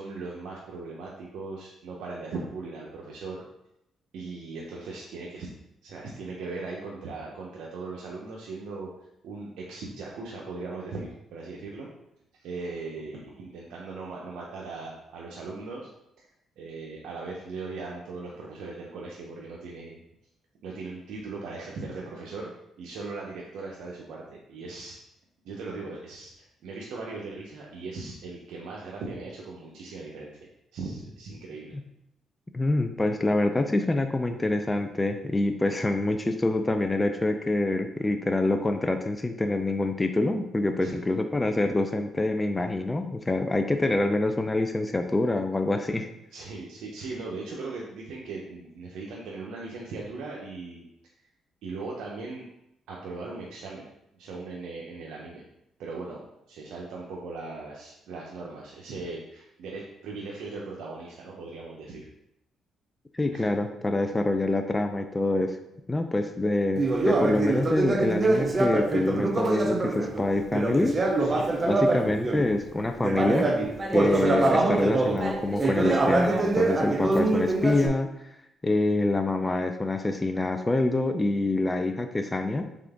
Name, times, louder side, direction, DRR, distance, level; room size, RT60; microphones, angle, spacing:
voice 1, 0.0-3.4 4.1-5.5 5.8-8.9 9.2-11.9 12.4-15.9 16.2-16.3 16.6-20.0 20.6-22.5 22.8-25.0 25.4-31.8 40.8-40.9 46.3-50.8 51.6-52.4 52.9-53.9 54.2-55.4 55.8-62.1 63.3-63.4 71.2-71.5, right 3 dB, 80° right, -3 dB, 0.6 m, -38 dB
voice 2, 32.5-46.1 63.1-65.6 65.9-70.9 71.7-73.5 73.9-78.1 78.6-82.6, left 2 dB, 15° left, 6 dB, 0.4 m, -26 dB
Conversation, 66.7-72.5 73.0-77.9, right 2 dB, 35° right, 0.6 m, -25 dB
3.8 x 3.6 x 3.4 m, 0.83 s
cardioid pair, 90°, 0 cm